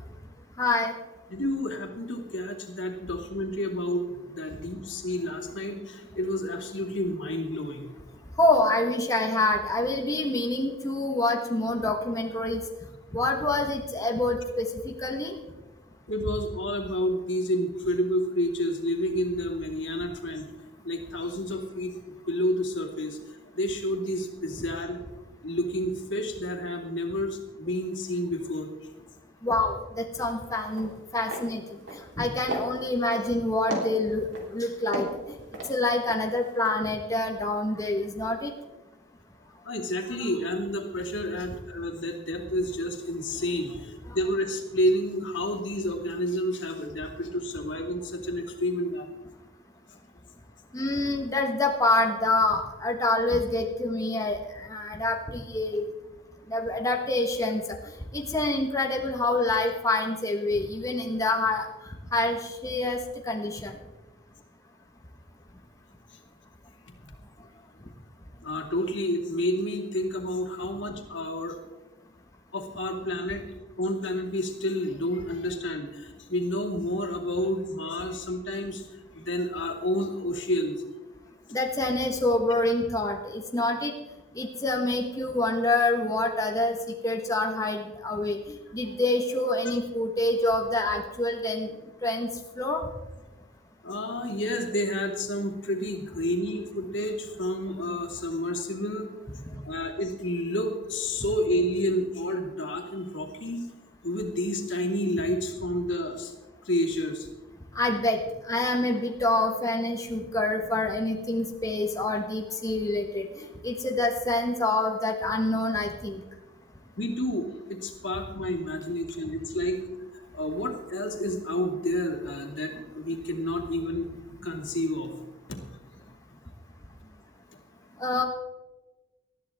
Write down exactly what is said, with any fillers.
Hi. Did you happen to catch that documentary about the deep sea last night? It was absolutely mind blowing. Oh, I wish I had. I will be meaning to watch more documentaries. What was it about specifically? It was all about these incredible creatures living in the Mariana Trench, like thousands of feet below the surface. They showed these bizarre looking fish that have never been seen before. Wow, that sounds fan- fascinating. I can only imagine what they look, look like. It's like another planet uh, down there, is not it? Oh, exactly, and the pressure at uh, that depth is just insane. They were explaining how these organisms have adapted to survive in such an extreme environment. Mm, that's the part that it always get to me. Uh, adapti- the adaptations. It's an incredible how life finds a way, even in the har- harshest condition. Uh, totally, it made me think about how much our of our planet, own planet, we still don't understand. We know more about Mars sometimes than our own oceans. That's an a sobering thought. It's not it. It's uh, make you wonder what other secrets are hide away. Did they show any footage of the actual ten- trench floor? Uh, yes, they had some pretty grainy footage from uh, submersible. Uh, it looked so alien, all dark and rocky, with these tiny lights from the s- creatures. I bet I am a bit of an sugar for anything space or deep sea related. It's the sense of that unknown, I think. Me too. It sparked my imagination. It's like, uh, what else is out there uh, that we cannot even conceive of? Uh,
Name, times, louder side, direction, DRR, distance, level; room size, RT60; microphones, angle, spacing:
voice 1, 0.6-0.9 8.4-12.6 13.1-14.7 15.0-15.3 29.4-31.8 32.2-35.1 35.7-38.5 40.2-40.3 50.7-55.9 56.5-57.6 58.1-61.7 62.1-63.0 63.3-63.7 81.5-83.9 84.3-91.7 92.0-92.3 92.6-92.8 107.7-108.2 108.5-116.2 128.0-128.2, left 2 dB, 20° left, 1 dB, 1.3 m, -26 dB
voice 2, 1.3-7.9 11.1-11.2 13.1-13.2 16.1-20.4 20.8-21.9 22.3-23.2 23.5-25.0 25.4-28.7 39.6-49.1 68.4-71.6 72.5-73.5 73.8-78.8 79.1-80.7 93.8-99.1 99.6-103.7 104.0-106.3 106.7-107.3 117.0-119.8 120.3-124.1 124.4-125.1 125.5-125.6, left 1 dB, 85° left, 1 dB, 2.5 m, -30 dB
sound 1, 30.2-30.3 30.6-30.9 31.3-31.5 31.8-32.2 32.5-33.3 33.7-34.5 34.9-36.2 36.5-36.7, right 1 dB, 90° right, 3.7 m, -34 dB
20.0 x 13.0 x 3.6 m, 1.1 s
head